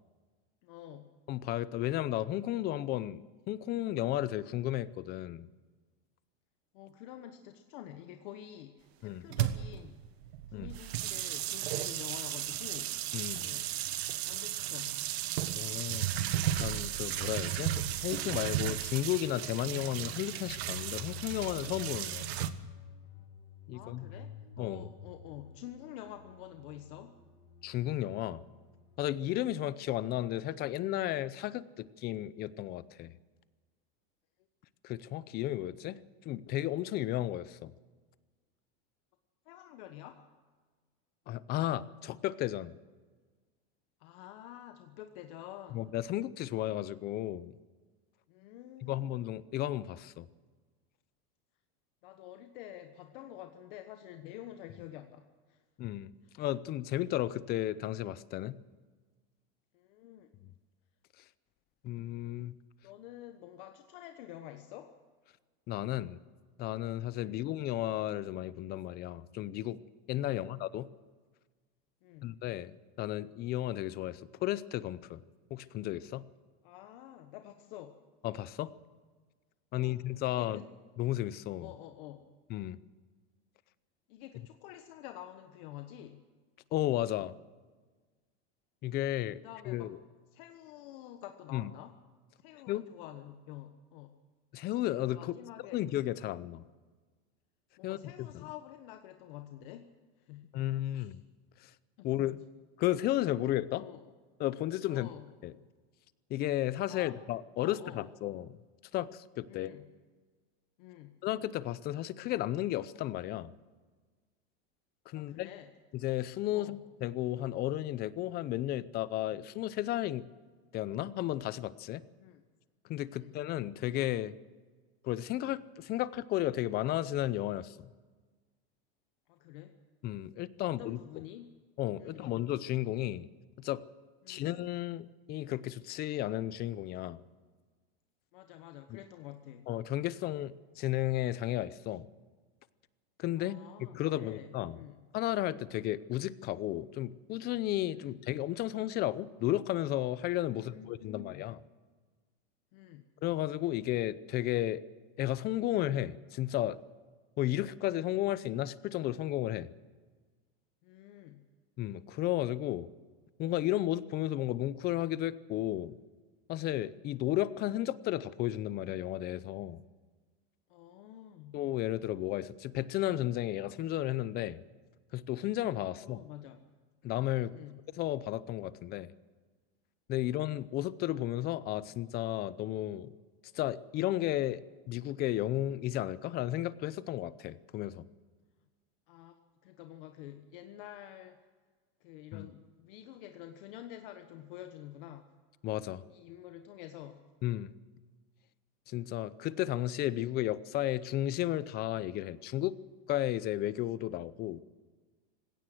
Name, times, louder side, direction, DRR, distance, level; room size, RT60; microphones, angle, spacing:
voice 1, 0.6-1.1 6.7-10.0 10.5-12.9 13.3-13.7 14.2-15.0 23.7-27.2 39.4-40.3 44.0-45.8 48.3-49.1 52.0-55.6 56.2-56.3 59.7-60.3 62.8-65.0 67.2-67.4 70.2-70.5 72.0-72.4 76.6-78.0 79.7-80.7 81.6-82.3 84.1-86.2 89.4-89.9 90.3-92.0 92.4-94.2 95.1-95.8 97.8-99.9 100.2-100.5 100.9-101.1 102.0-102.4 103.7-104.0 104.9-105.3 106.9-107.2 107.6-108.0 109.5-109.9 110.8-111.2 115.1-115.7 116.5-116.8 122.2-122.4 123.1-123.4 129.3-129.7 130.6-131.5 132.0-132.4 134.2-134.5 138.3-139.7 143.4-145.1 147.9-148.3 150.5-151.4 152.7-153.1 160.8-161.5 170.7-171.6 175.9-176.6 177.4-177.8 180.2-180.4 189.1-189.4 189.6-191.4 192.0-195.3 196.1-197.2, left 12 dB, 60° left, 7 dB, 1.3 m, -48 dB
voice 2, 1.3-5.5 9.0-9.2 10.5-10.7 13.1-13.5 15.6-16.1 16.6-22.5 23.7-24.1 24.6-24.9 27.6-28.4 29.0-33.1 34.8-36.0 36.2-37.7 41.3-42.7 45.7-47.5 48.8-50.3 55.8-56.1 56.4-58.6 61.8-62.5 65.7-66.2 66.6-69.8 70.1-70.9 72.2-75.2 75.5-76.2 78.2-78.7 79.7-80.6 81.0-81.7 82.5-82.8 86.7-87.3 88.8-89.4 89.7-90.0 91.5-91.7 92.7-92.8 94.5-95.3 95.7-96.6 97.8-98.5 100.5-101.2 101.6-101.7 102.0-102.4 102.8-103.8 104.4-105.1 105.4-105.5 106.3-108.6 108.9-109.7 111.2-113.5 115.1-115.5 116.0-120.3 120.7-122.0 122.8-124.3 125.0-127.9 130.0-131.0 131.8-133.3 133.6-133.8 134.3-137.2 138.9-139.0 139.7-142.1 143.2-143.6 143.9-144.8 145.1-151.6 153.2-154.8 155.2-156.8 157.4-159.7 161.8-162.9 163.4-166.0 166.5-169.8 171.5-174.6 175.1-176.2 177.0-177.5 177.9-179.1 180.1-183.1 183.5-184.6 184.9-188.0 192.3-192.5 195.6-196.0 197.4-197.7 198.9-202.8 203.1-204.6, left 14 dB, 30° left, 18 dB, 0.6 m, -33 dB
sound 1, 9.3-22.5, right 12 dB, 85° right, 1.4 m, -35 dB
sound 2, 20.5-29.3, left 7 dB, 80° left, 5.4 m, -49 dB
19.5 x 17.0 x 7.8 m, 1.4 s
supercardioid pair, 150°, 31 cm